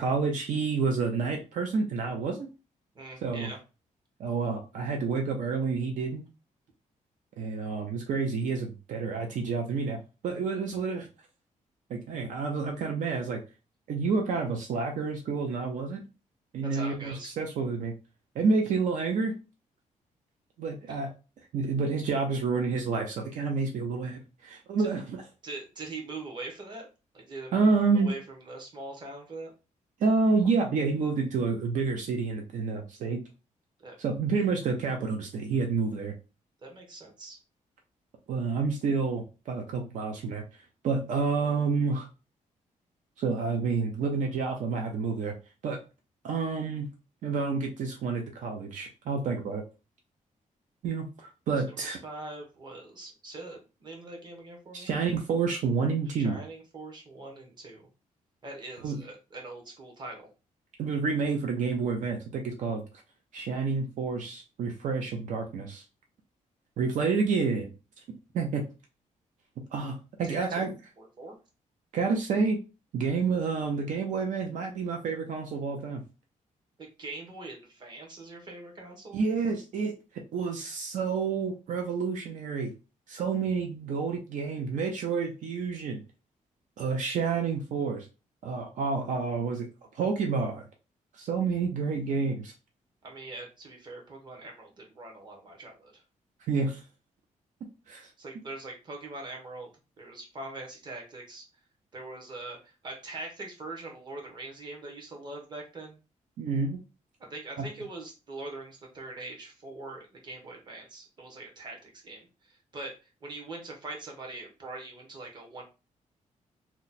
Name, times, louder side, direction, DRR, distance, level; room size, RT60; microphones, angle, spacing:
voice 1, 0.0-2.5 3.2-3.5 4.2-6.2 7.4-10.0 10.2-11.1 11.9-13.4 13.9-16.0 16.5-17.9 18.3-19.4 20.6-21.1 21.5-25.3 27.5-28.1 30.0-33.2 34.0-36.1 38.3-40.4 40.8-42.1 43.2-45.3 45.6-45.8 46.2-46.9 47.2-49.6 50.8-52.0 54.7-56.4 58.8-59.0 60.8-62.8 63.3-65.8 66.8-67.7 68.3-68.6 69.7-70.7 71.9-72.6 72.9-76.0 79.1-79.9 80.3-82.7 83.1-86.0 86.8-88.1 88.4-89.7 89.9-90.7 91.1-92.5 96.5-96.8 97.9-98.1 106.4-106.8 107.6-107.7, right 4 dB, 70° right, 2 dB, 0.6 m, -29 dB
voice 2, 2.9-3.6 16.6-17.3 20.9-21.0 24.8-24.9 25.4-26.9 27.1-29.5 33.8-34.0 36.6-37.4 52.0-54.9 56.1-57.9 58.4-60.3 70.2-70.7 71.0-71.4 76.8-79.2 93.0-96.0 98.2-99.7 100.0-101.4 101.9-106.0 107.2-115.6, right 2 dB, 35° right, 0 dB, 0.9 m, -42 dB
2.9 x 2.2 x 4.0 m, 0.31 s
wide cardioid pair, 180°, 14 cm